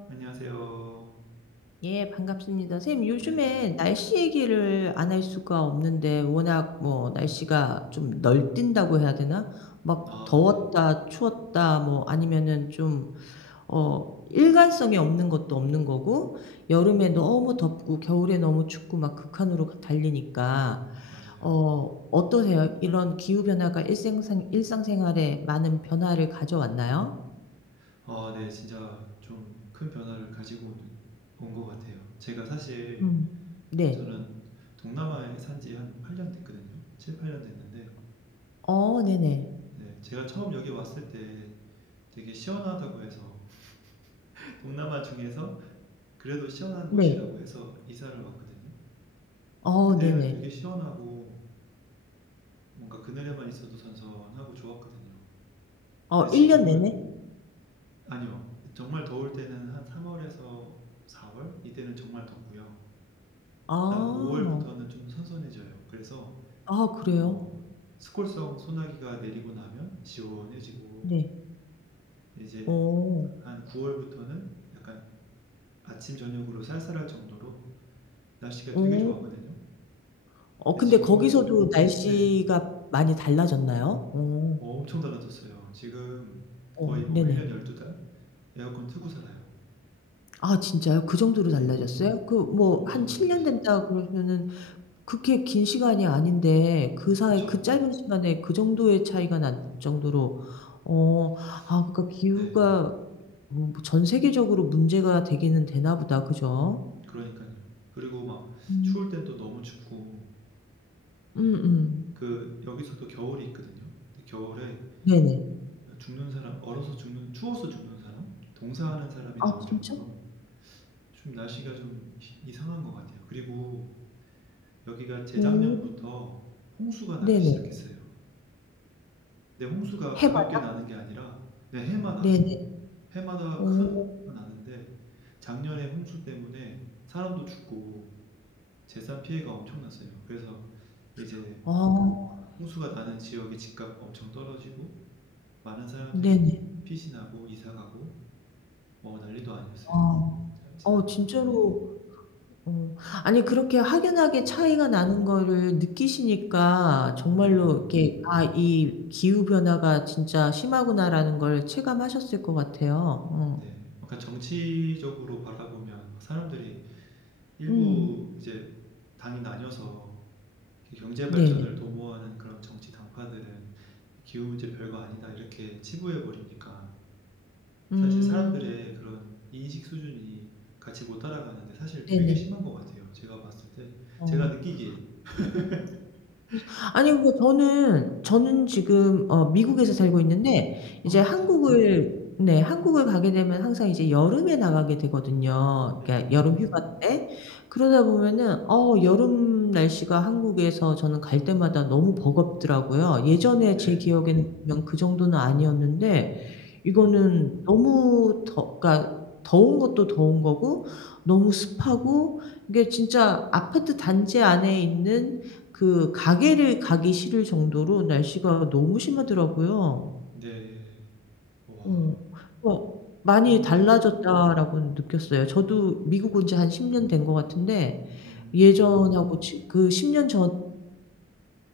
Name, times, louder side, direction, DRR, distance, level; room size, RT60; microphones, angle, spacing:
voice 1, 0.1-1.1 3.2-3.5 10.0-10.6 16.8-17.1 21.1-21.6 27.8-30.9 31.4-33.1 34.0-37.9 39.8-41.5 42.1-43.9 44.3-45.7 46.2-48.7 50.0-51.4 52.7-55.3 56.2-56.9 58.1-58.4 58.7-60.8 61.1-62.7 63.9-66.3 67.2-67.7 68.0-71.1 72.4-72.8 73.4-75.2 75.8-77.6 78.4-79.6 80.8-81.3 82.0-82.3 84.6-86.4 86.8-88.0 88.6-89.5 91.5-91.7 92.7-93.4 97.3-97.7 101.5-101.8 102.3-102.6 107.1-107.6 107.9-110.3 111.4-111.6 112.2-114.8 115.9-118.3 118.6-120.2 120.6-120.8 121.1-123.9 124.8-126.4 126.7-128.0 129.6-131.4 131.7-132.3 133.1-134.0 134.3-134.9 135.2-136.8 137.1-138.1 138.9-141.6 142.0-142.2 142.6-144.9 145.6-146.4 146.9-148.1 149.0-150.1 150.6-151.6 154.4-154.6 157.3-157.8 163.5-167.2 167.6-168.7 169.2-170.1 170.9-174.0 174.2-176.9 178.0-180.5 180.8-186.0 186.5-186.8 189.8-190.0 191.0-191.5 196.0-196.6 203.7-204.0 206.8-207.0 220.3-221.1 221.7-222.1 223.5-223.7 228.2-228.8, right 2 dB, 70° right, 2 dB, 0.7 m, -38 dB
voice 2, 1.8-9.4 9.8-10.0 10.3-14.0 14.3-16.2 16.7-20.8 21.0-27.1 33.0-33.3 33.7-34.0 38.7-39.5 46.9-47.1 49.6-50.3 56.1-56.9 63.7-64.6 66.7-67.4 71.0-71.3 72.7-73.3 78.7-79.1 80.7-82.6 82.9-84.6 86.8-87.4 90.4-94.7 95.1-102.9 103.5-106.8 108.7-109.0 111.4-112.0 115.0-115.4 119.4-119.8 125.4-125.8 127.2-127.6 130.2-130.4 132.2-132.4 133.6-134.0 141.7-142.3 146.1-146.5 149.9-150.3 150.8-151.7 152.7-163.6 167.7-168.1 171.3-171.7 177.9-178.6 182.1-182.4 184.2-184.5 186.5-192.1 192.4-209.1 209.4-212.3 212.7-215.3 215.7-220.1 221.8-222.2 222.6-222.8 223.2-227.9 228.2-230.5, left 5 dB, 80° left, 11 dB, 0.3 m, -23 dB
12.5 x 5.3 x 2.4 m, 0.99 s
head